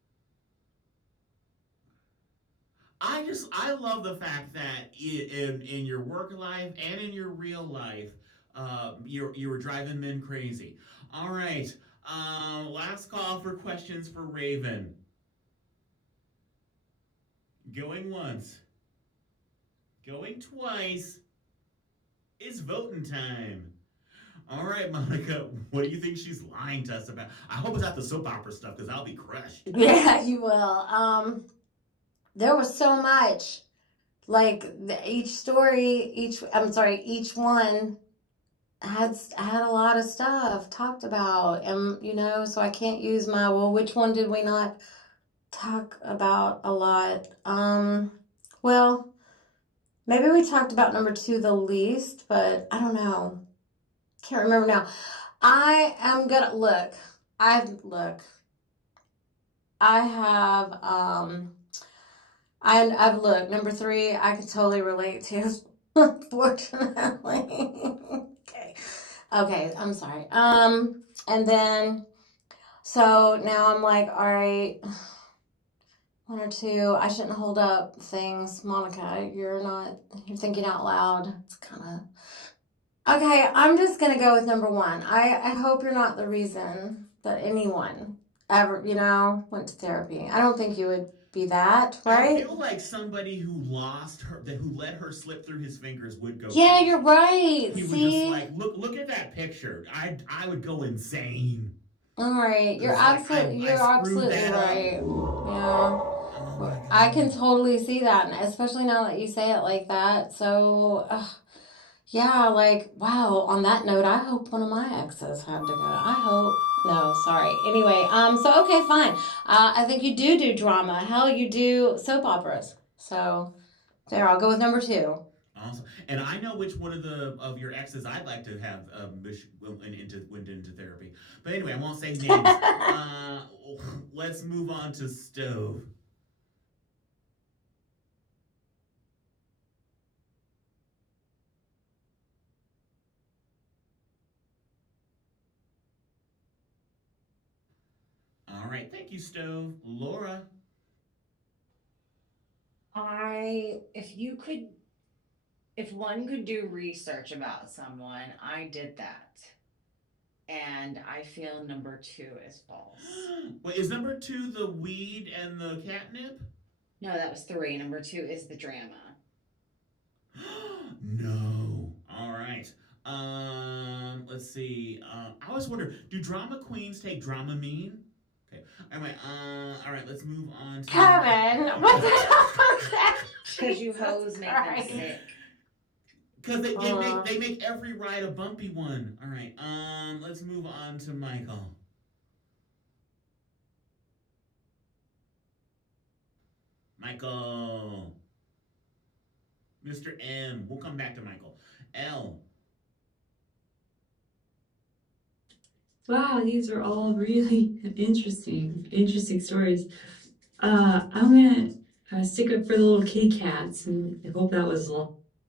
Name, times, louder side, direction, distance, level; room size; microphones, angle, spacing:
voice 1, 3.0-14.9 17.6-18.6 20.0-21.2 22.4-23.7 24.1-29.6 92.1-96.8 97.7-101.7 102.8-104.8 106.3-107.3 125.5-132.5 132.9-135.9 148.5-150.4 162.9-166.3 170.3-172.7 173.0-178.0 178.7-181.3 181.6-183.4 184.9-185.5 186.4-191.7 197.0-198.1 199.8-202.3, right 1 dB, 90° right, 1.3 m, -35 dB
voice 2, 29.7-31.4 32.4-33.6 34.3-37.9 38.8-44.7 45.5-47.2 47.4-48.1 48.6-49.0 50.1-53.4 54.2-57.1 57.4-58.1 59.8-61.5 62.6-65.6 66.0-68.2 68.5-70.9 71.3-72.0 72.8-75.2 76.3-81.4 81.6-82.5 83.1-88.1 88.5-91.0 91.3-92.4 96.5-98.4 102.2-105.0 105.4-106.0 106.6-111.4 112.1-116.5 116.8-122.7 123.1-123.5 124.1-125.2 132.3-132.9 180.9-183.1 183.5-183.6 184.5-185.0 186.8-187.2, left 1 dB, 25° left, 0.5 m, -23 dB
sound 1, 104.6-108.2, right 1 dB, 20° right, 0.7 m, -31 dB
Wind instrument woodwind instrument, 115.6-119.7, left 10 dB, 80° left, 0.4 m, -27 dB
voice 3, 152.9-154.7 155.8-159.5 160.5-163.3 167.0-169.1 183.6-185.2, right 2 dB, 40° right, 0.4 m, -36 dB
voice 4, 206.1-210.2 210.6-211.7 212.1-215.0, equal, 55° right, 1.2 m, -23 dB
2.7 x 2.6 x 2.7 m
head